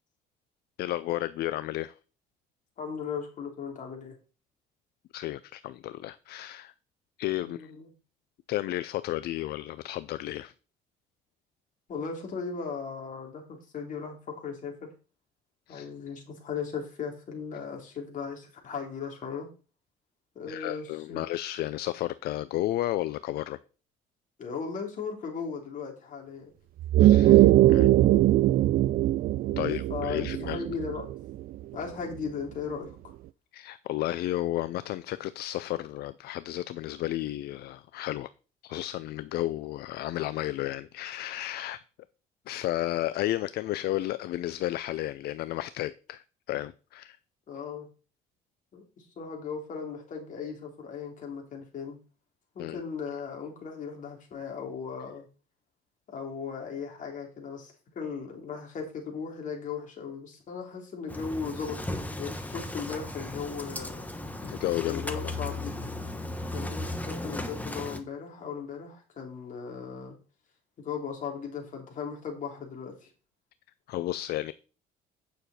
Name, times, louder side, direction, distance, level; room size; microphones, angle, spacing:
voice 1, 0.8-2.0 5.1-6.7 7.2-7.7 8.5-10.5 15.7-15.9 20.5-23.6 27.0-27.9 29.6-30.6 33.5-38.3 38.6-41.8 42.5-47.2 52.6-52.8 64.4-65.3 73.9-74.5, left 15 dB, 70° left, 0.5 m, -32 dB
voice 2, 2.8-4.2 7.4-7.9 11.9-14.9 15.7-19.5 20.3-21.2 24.4-26.5 29.5-31.0 31.7-33.1 47.5-47.9 48.7-52.0 52.5-55.3 56.1-61.8 62.2-64.1 64.9-65.9 66.5-70.2 70.8-73.1, left 6 dB, 50° left, 3.4 m, -37 dB
sound 1, 26.8-31.6, right 15 dB, 60° right, 0.4 m, -21 dB
Engine starting, 61.1-68.0, left 2 dB, 10° left, 1.2 m, -36 dB
9.3 x 6.6 x 4.3 m
cardioid pair, 110°, 17 cm